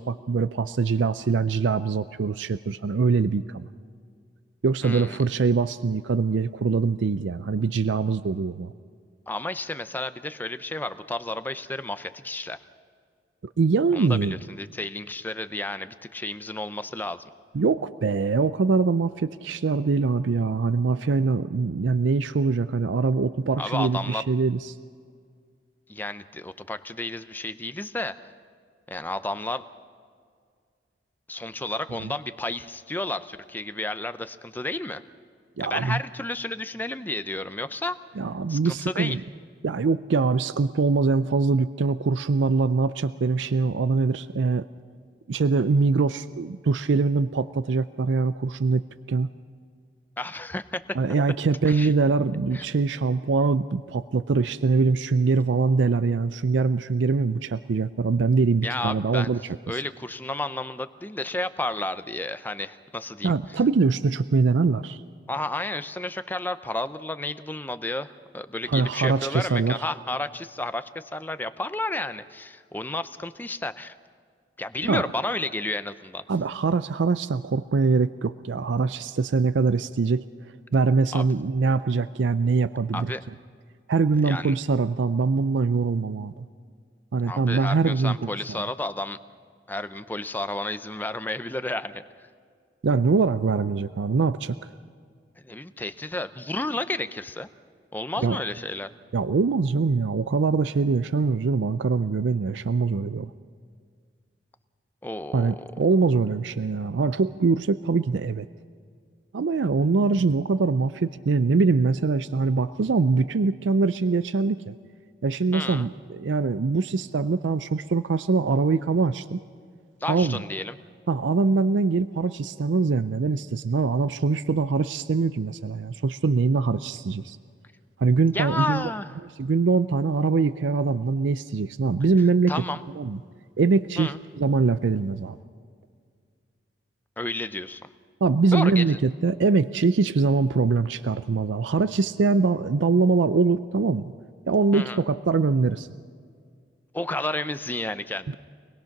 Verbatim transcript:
bak böyle pasta cilasıyla cilamızı atıyoruz şey yapıyoruz. Hani öyle bir yıkama. Yoksa böyle Hmm. fırçayı bastım yıkadım geri kuruladım değil yani. Hani bir cilamız da oluyor mu? Ama işte mesela bir de şöyle bir şey var. Bu tarz araba işleri mafyatik işler. Onu da Yani biliyorsun. Detailing işleri de yani bir tık şeyimizin olması lazım. yok be o kadar da mafyatik işler değil abi ya. Hani mafyayla yani ne iş olacak hani araba otoparkçı Abi değiliz bir adamlar şey değiliz. yani de- otoparkçı değiliz bir şey değiliz de yani adamlar sonuç olarak Hı hı. ondan bir pay istiyorlar. Türkiye gibi yerlerde sıkıntı değil mi? Ya Ya ben abi her türlüsünü düşünelim diye diyorum. Yoksa ya abi bir sıkıntı sıkıntı. değil. Ya yok ya abi sıkıntı olmaz en fazla dükkana kurşunlarlar ne yapacak benim şeyim adı nedir? Ee, şeyde Migros duş jeliminden patlatacaklar yani kurşunlayıp dükkanı. Hani yani kepengi deler şey şampuanı patlatır işte ne bileyim süngeri falan deler yani sünger mi süngeri mi bıçaklayacaklar abi ben vereyim bir Ya tane daha abi ben orada bıçaklasın. öyle kurşunlama anlamında değil de şey yaparlar diye hani nasıl diyeyim. Ha, tabii ki de üstüne çökmeyi denerler. Aha aynen üstüne çökerler, para alırlar. Neydi bunun adı ya? Ee, Böyle Hani gelip şey haraç yapıyorlar ya mekan. keserler. Ha haraç ise haraç keserler yaparlar yani. Onlar sıkıntı işler. Ya bilmiyorum Ha, bana öyle geliyor en azından. abi haraç, haraçtan korkmaya gerek yok ya. Haraç istese ne kadar isteyecek? Abi Vermesen ne yapacak yani ne yapabilir abi ki? Her gün ben yani polisi ararım tamam ben bundan yorulmam abi. Hani tamam abi ben her her gün gün sen polisi polisi ararım. ara da adam her gün polisi aramana izin vermeyebilir yani. Ya ne olarak vermeyecek abi ne yapacak? E Ne bileyim tehdit eder. Vurur la gerekirse. Olmaz mı Ya öyle şeyler? ya olmaz canım ya o kadar da şeyde yaşamıyoruz canım Ankara'nın göbeğinde yaşanmaz öyle bir olay. Hani Oo. olmaz öyle bir şey yani. Ha çok büyürsek tabii ki de evet. Ama yani onun haricinde o kadar mafyatik ne, ne bileyim mesela işte hani baktığı zaman bütün dükkanlar için geçerli ki. Ya şimdi mesela Hı. yani bu sistemde tamam Shopstore'un karşısına araba yıkama açtım. Tamam mı? Açtın diyelim. Ha, adam benden gelip haraç istemez yani neden istesin abi adam Shopstore'dan haraç istemiyor ki mesela ya. Shopstore neyinden haraç isteyeceksin? Hani gün ta- günde, Ya. işte günde on tane araba yıkayan adamdan ne isteyeceksin abi? Bizim memlekette Tamam. tamam mı? Emekçi Hı. hiçbir zaman laf edilmez abi. Öyle diyorsun. Abi bizim Doğru gece. memlekette emekçiye hiçbir zaman problem çıkartılmaz abi. Haraç isteyen da- dallamalar olur tamam mı? Ya onda Hı iki hı. tokatlar gönderirsin. O kadar eminsin yani kendin.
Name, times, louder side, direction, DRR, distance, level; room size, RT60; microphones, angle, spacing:
voice 1, 0.0-3.7 4.6-8.7 13.6-14.4 17.5-24.8 32.0-32.1 35.6-36.0 38.2-39.2 39.6-44.7 45.3-49.3 51.0-59.4 59.7-59.8 63.2-65.0 68.7-69.8 74.8-75.0 76.3-80.2 80.7-83.1 83.9-86.5 87.1-88.3 92.8-94.6 98.2-98.4 99.1-103.3 105.3-108.5 109.3-114.7 115.2-119.4 120.1-120.4 121.1-127.4 128.0-128.9 129.4-132.5 133.0-133.2 133.6-135.4 138.2-144.1 144.5-145.9, right 4 dB, 90° right, 13 dB, 0.5 m, -23 dB
voice 2, 4.8-5.2 9.3-12.6 13.9-17.2 23.6-24.2 25.9-28.2 28.9-29.7 31.3-35.0 35.6-38.0 38.5-39.2 50.2-50.8 51.7-52.0 52.5-52.7 58.6-59.3 59.7-63.3 65.3-74.0 74.6-76.2 81.1-81.3 82.9-83.2 84.2-84.6 87.3-89.2 89.7-92.3 95.4-97.5 97.9-98.9 105.0-105.6 115.5-115.9 120.0-120.8 128.3-129.1 132.5-132.8 134.0-134.2 137.2-137.8 138.5-139.0 144.7-145.0 146.9-148.3, left 2 dB, 10° left, 12 dB, 0.5 m, -32 dB
25.0 x 20.0 x 5.9 m, 2.1 s
head